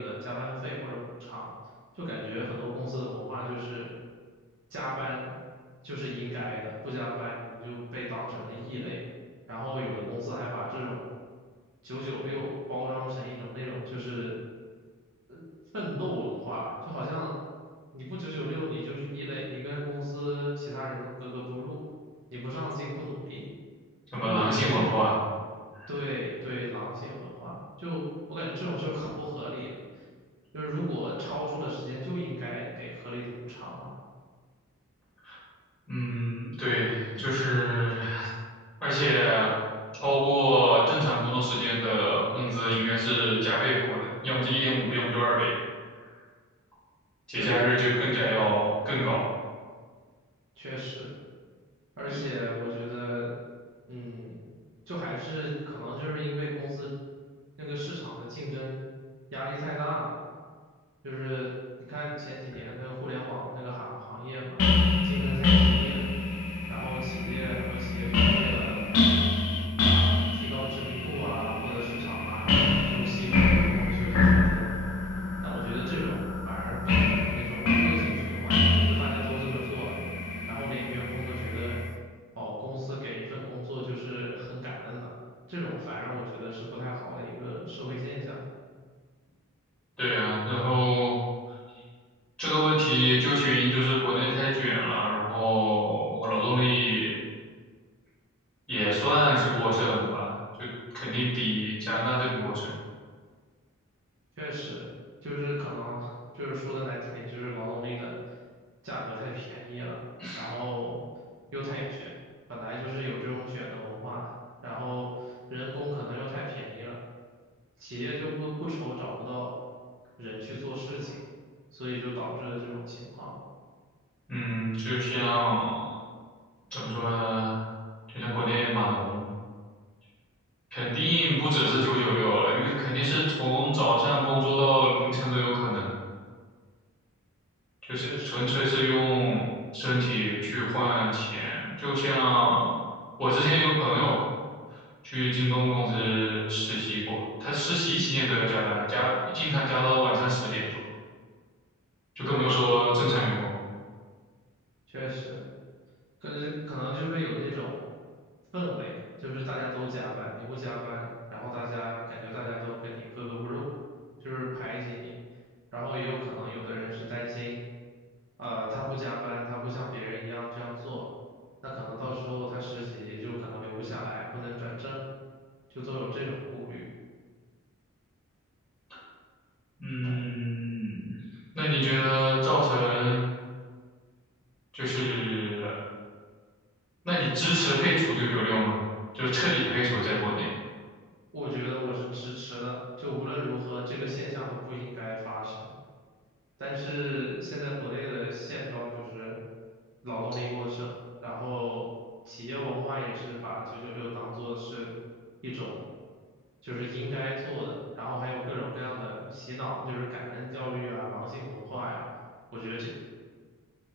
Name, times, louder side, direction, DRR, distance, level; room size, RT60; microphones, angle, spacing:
voice 1, 0.0-1.5 1.9-3.9 4.7-5.4 5.8-9.0 9.5-11.0 11.8-14.3 15.3-15.4 15.7-17.3 17.9-21.8 22.3-23.5 24.2-25.1 25.9-28.0 28.3-30.0 30.5-33.9 47.4-47.7 50.6-51.1 52.0-53.3 53.9-54.4 54.9-56.9 57.6-58.8 59.3-60.2 61.0-61.5 61.8-64.6 65.0-66.0 66.7-68.8 69.6-70.1 70.3-72.5 72.8-74.7 75.4-76.2 76.4-80.0 80.5-81.8 82.3-85.1 85.5-88.4 104.4-104.9 105.2-108.1 108.8-110.0 110.3-111.0 111.5-112.1 112.5-114.3 114.6-116.9 117.8-119.5 120.2-121.2 121.7-123.3 138.0-138.6 152.2-152.7 154.9-155.4 156.2-157.8 158.5-163.7 164.2-165.1 165.7-167.6 168.4-171.0 171.6-175.0 175.7-176.8 180.0-180.1 191.3-195.7 196.6-199.4 200.0-200.9 201.2-201.8 202.2-204.9 205.4-205.9 206.6-212.0 212.5-212.9, equal, 60° right, -7 dB, 0.7 m, -35 dB
voice 2, 24.1-25.1 25.7-25.9 35.2-35.3 35.9-38.3 38.8-39.5 40.0-45.5 47.3-49.3 52.1-52.2 90.0-91.1 92.4-97.1 98.7-100.4 100.9-102.7 110.2-110.5 124.3-125.9 126.7-127.7 128.1-129.2 130.7-135.9 137.9-139.5 139.7-142.7 143.2-144.2 144.7-144.8 145.0-150.8 152.1-153.6 179.8-181.1 181.5-183.2 184.7-185.7 187.0-188.8 189.1-190.5, equal, 5° left, -13 dB, 1.5 m, -26 dB
sound 1, 64.6-81.9, left 3 dB, 80° left, 0.4 m, -26 dB
3.5 x 2.8 x 2.9 m, 1.5 s
head